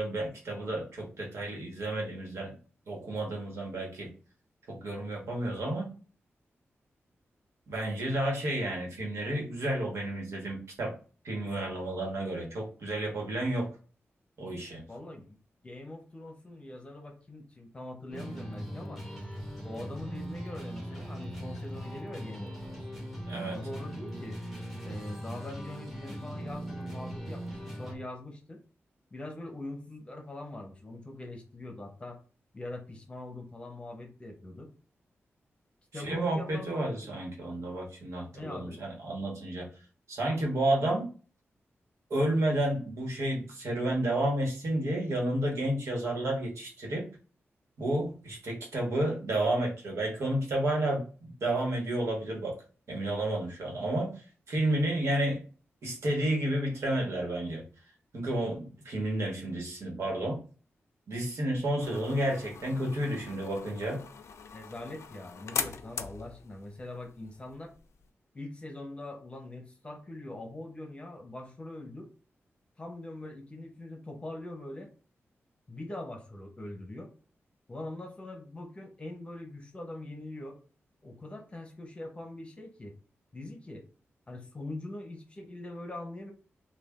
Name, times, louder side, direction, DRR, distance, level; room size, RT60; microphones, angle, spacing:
voice 1, 0.0-2.5 2.9-4.1 4.7-5.9 7.7-10.9 11.2-13.7 14.4-14.8 23.3-23.6 35.9-39.7 40.1-41.1 42.1-47.1 47.8-52.6 52.9-54.1 54.5-55.4 55.8-57.6 58.1-60.4 61.1-64.0, right 1 dB, 75° right, -1 dB, 1.2 m, -31 dB
voice 2, 14.9-19.0 19.6-22.8 23.5-24.4 24.8-28.6 29.1-32.2 32.5-34.7 35.9-36.8 38.3-38.8 64.5-67.7 68.3-72.1 72.8-74.9 75.7-77.1 77.7-80.6 81.0-82.9 83.3-83.8 84.3-86.3, left 1 dB, 25° left, 2 dB, 0.9 m, -42 dB
sound 1, 18.1-28.0, equal, ahead, 1.1 m, -40 dB
sound 2, 61.8-68.1, left 6 dB, 80° left, 0.4 m, -41 dB
3.3 x 2.3 x 3.6 m, 0.38 s
wide cardioid pair, 120°, 5 cm